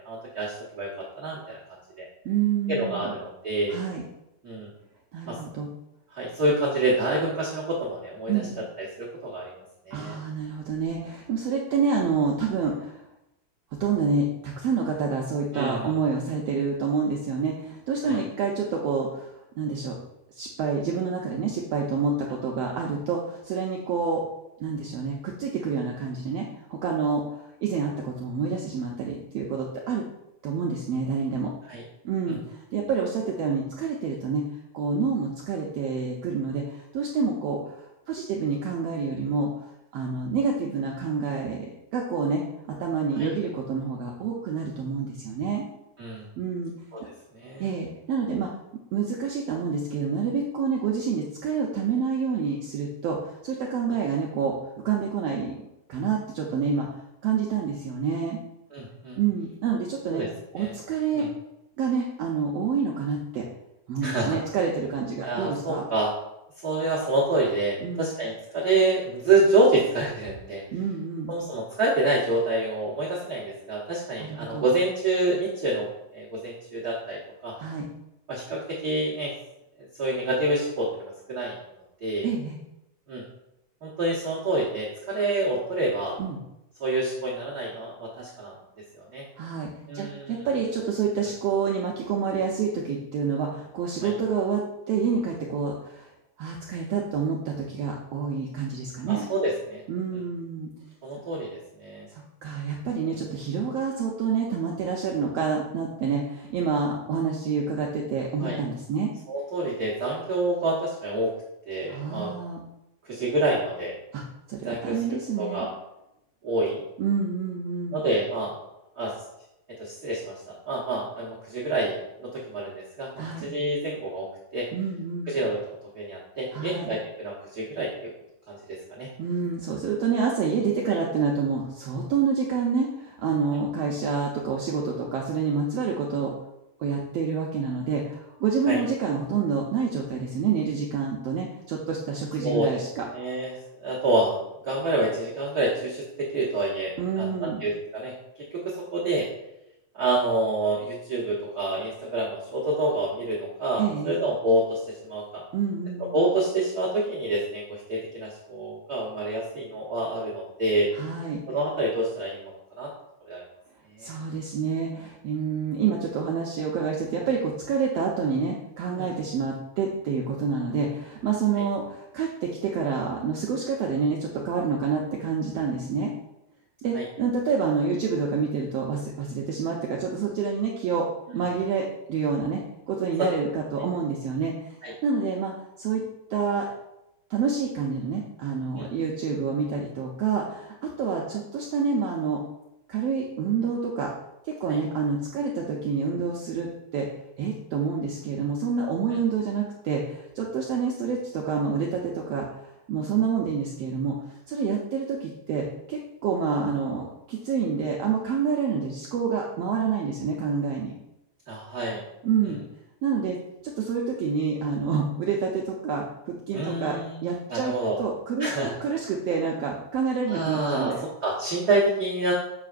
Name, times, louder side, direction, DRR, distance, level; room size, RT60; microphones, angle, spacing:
voice 1, 0.0-1.6 2.0-2.1 2.7-3.8 4.4-4.7 5.2-5.4 6.1-9.5 9.9-10.2 15.5-15.9 18.0-18.2 31.7-31.8 32.3-32.4 43.1-43.3 46.0-46.3 46.9-47.7 58.7-59.2 60.1-60.3 60.6-60.7 61.1-61.3 64.0-64.4 65.2-66.1 66.6-70.6 71.3-77.5 78.3-79.3 79.8-81.6 82.0-82.3 83.1-83.2 83.8-86.2 86.8-88.5 89.0-89.2 89.9-90.5 94.0-94.1 99.1-99.8 101.0-102.1 103.1-103.2 108.4-108.6 109.3-111.3 111.7-112.3 113.0-113.9 114.6-115.7 116.4-116.8 117.9-118.5 119.0-119.1 119.8-124.3 124.5-124.7 125.3-128.1 128.5-129.1 130.9-131.0 138.7-138.8 142.4-142.8 143.1-143.5 143.8-144.4 144.6-148.1 148.4-149.3 149.9-155.4 156.0-160.9 161.5-162.4 162.8-162.9 163.3-163.4 163.9-164.1 169.0-169.1 171.6-171.7 176.9-177.1 183.2-183.3 183.7-183.8 184.8-184.9 188.7-188.9 194.7-194.8 211.5-212.0 212.4-212.5 216.5-218.0 218.4-218.7 220.3-220.9 221.2-222.3, right 2 dB, 75° right, -7 dB, 0.9 m, -27 dB
voice 2, 2.2-3.1 3.7-4.0 5.1-5.7 8.3-8.6 9.9-13.0 13.8-20.0 20.3-24.2 24.6-30.0 30.4-31.5 32.0-34.4 34.7-37.7 38.1-39.5 39.9-41.7 41.9-45.6 46.4-46.7 47.6-48.5 48.9-54.6 54.8-55.5 55.9-58.4 59.2-60.2 60.5-61.3 61.8-63.4 63.9-65.8 67.8-68.1 70.7-71.3 74.2-74.6 77.6-77.9 82.2-82.6 86.2-86.4 89.4-89.7 89.9-96.1 96.4-99.3 99.9-100.7 102.1-109.1 111.9-112.6 114.1-114.2 114.5-115.6 117.0-118.1 123.2-123.5 124.7-125.3 126.5-126.9 129.2-136.3 136.8-143.0 147.0-147.6 153.8-154.2 155.5-156.2 160.9-161.4 164.0-176.1 176.8-181.1 181.3-182.6 182.9-184.8 185.0-186.0 186.3-186.7 187.3-192.4 192.9-194.1 194.4-197.1 197.4-210.9 212.2-212.6 213.0-213.4 213.6-217.7 218.0-221.0, right 5 dB, 90° right, -1 dB, 1.4 m, -28 dB
6.8 x 6.3 x 2.5 m, 0.89 s
omnidirectional pair, 3.6 m